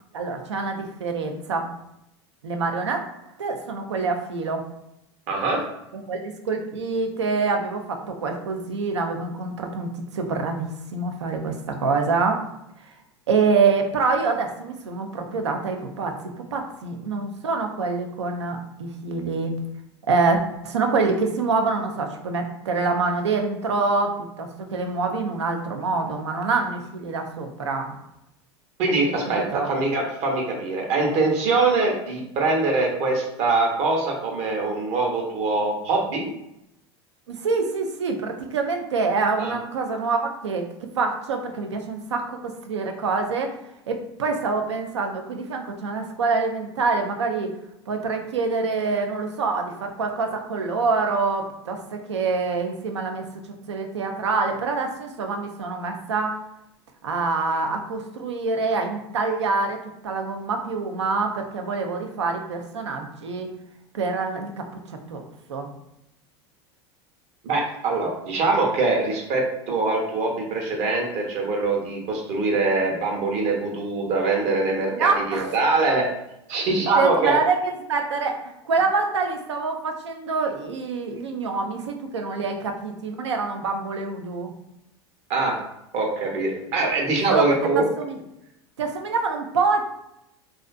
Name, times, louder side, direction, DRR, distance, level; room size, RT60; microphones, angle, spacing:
voice 1, 0.1-1.7 2.4-3.0 3.4-4.6 5.9-12.5 13.3-16.1 16.5-19.6 20.1-28.0 29.4-29.7 37.3-40.6 41.0-42.4 42.7-43.6 43.9-47.5 47.9-53.3 53.7-56.4 57.0-63.5 63.9-65.2 65.5-65.7 74.9-75.5 76.9-78.4 78.6-84.5 86.8-86.9 87.3-88.2 88.8-89.9, right 4 dB, 90° right, 4 dB, 0.4 m, -26 dB
voice 2, 5.3-5.6 28.8-36.3 39.4-39.5 67.4-76.1 76.5-77.4 85.3-85.6 85.9-87.8, right 3 dB, 50° right, 1 dB, 0.8 m, -23 dB
2.5 x 2.3 x 2.2 m, 0.83 s
hypercardioid pair, 90°, 14 cm